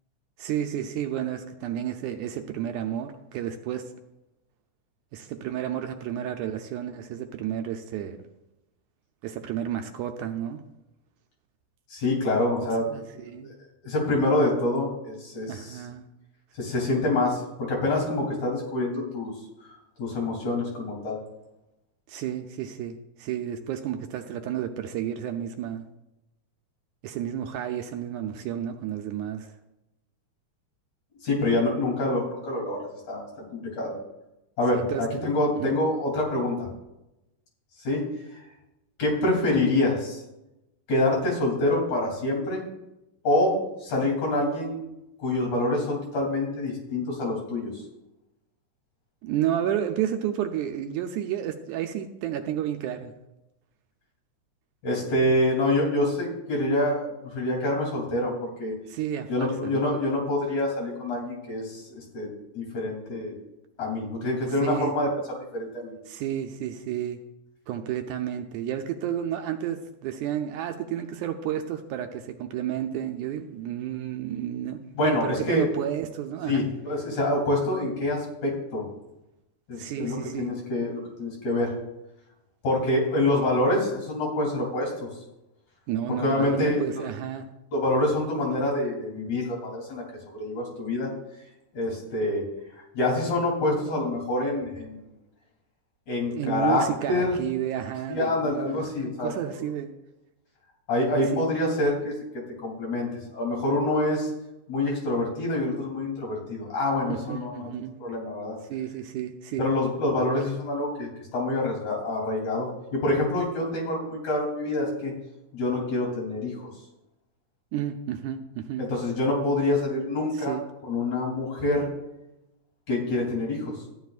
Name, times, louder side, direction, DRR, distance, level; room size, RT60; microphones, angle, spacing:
voice 1, 0.4-3.9 5.1-8.2 9.2-10.6 12.9-13.5 15.4-16.1 22.1-25.9 27.0-29.5 34.7-35.3 35.6-35.7 49.2-53.1 58.9-59.9 64.5-64.9 66.1-67.2 67.7-76.7 79.8-80.5 85.9-87.5 96.3-99.9 101.3-101.5 107.1-108.0 108.7-109.6 110.3-110.4 117.7-118.8 120.3-120.6, right 10 dB, 80° right, 6 dB, 1.9 m, -31 dB
voice 2, 11.9-12.9 13.1-13.5 13.8-15.8 16.6-19.3 20.0-21.2 31.2-33.2 33.5-33.9 34.6-36.7 37.8-38.0 39.0-40.2 40.9-42.6 43.2-44.8 45.2-47.8 54.8-57.1 57.3-58.7 59.3-63.3 63.8-65.1 65.3-66.0 74.9-75.7 76.5-78.9 79.7-81.7 82.6-85.1 86.2-87.0 87.7-91.1 91.7-92.4 92.9-95.0 96.1-97.3 98.1-99.3 100.9-104.3 104.7-107.7 108.0-108.6 109.6-115.1 115.5-116.6 118.8-120.6 120.8-121.9 122.9-123.8, left 2 dB, 65° left, -2 dB, 4.4 m, -26 dB
14.5 x 10.5 x 2.4 m, 0.93 s
omnidirectional pair, 3.7 m